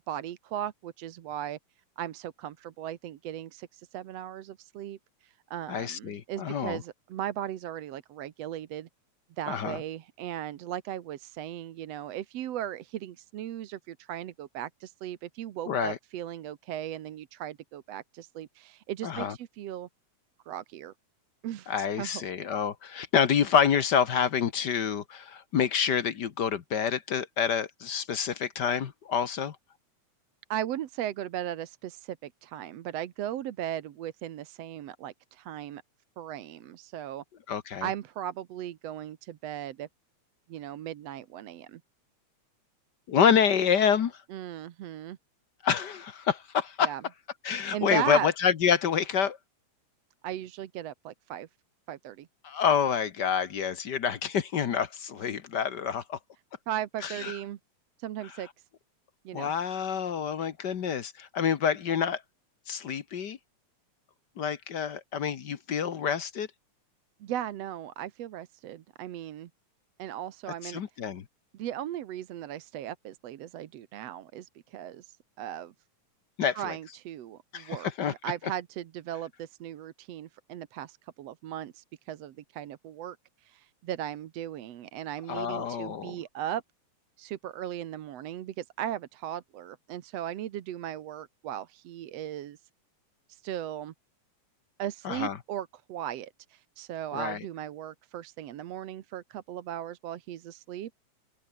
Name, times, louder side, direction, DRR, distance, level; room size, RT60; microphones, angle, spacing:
voice 1, 0.1-1.6 2.0-8.9 9.4-19.9 20.5-20.9 21.4-22.2 30.5-35.8 36.2-37.2 37.8-39.9 40.5-41.8 44.3-45.2 46.8-47.0 47.7-48.3 50.2-51.5 51.9-52.3 56.7-57.6 58.0-58.5 59.3-59.5 67.2-69.5 70.0-70.8 71.5-75.7 76.4-77.9 78.2-83.2 83.4-86.6 87.2-92.6 93.3-93.9 94.8-100.9, right 11 dB, 65° right, 2.1 m, -37 dB
voice 2, 5.7-6.8 9.5-9.8 15.7-16.0 19.0-19.3 21.7-29.6 37.5-37.9 43.1-44.1 45.6-46.9 47.4-49.4 52.4-56.2 57.0-57.4 59.3-62.2 62.7-63.4 64.4-66.5 70.6-71.2 76.4-76.7 77.5-78.1 85.3-86.1 95.0-95.4 97.1-97.4, left 7 dB, 55° left, 1.3 m, -27 dB
open air
omnidirectional pair, 3.3 m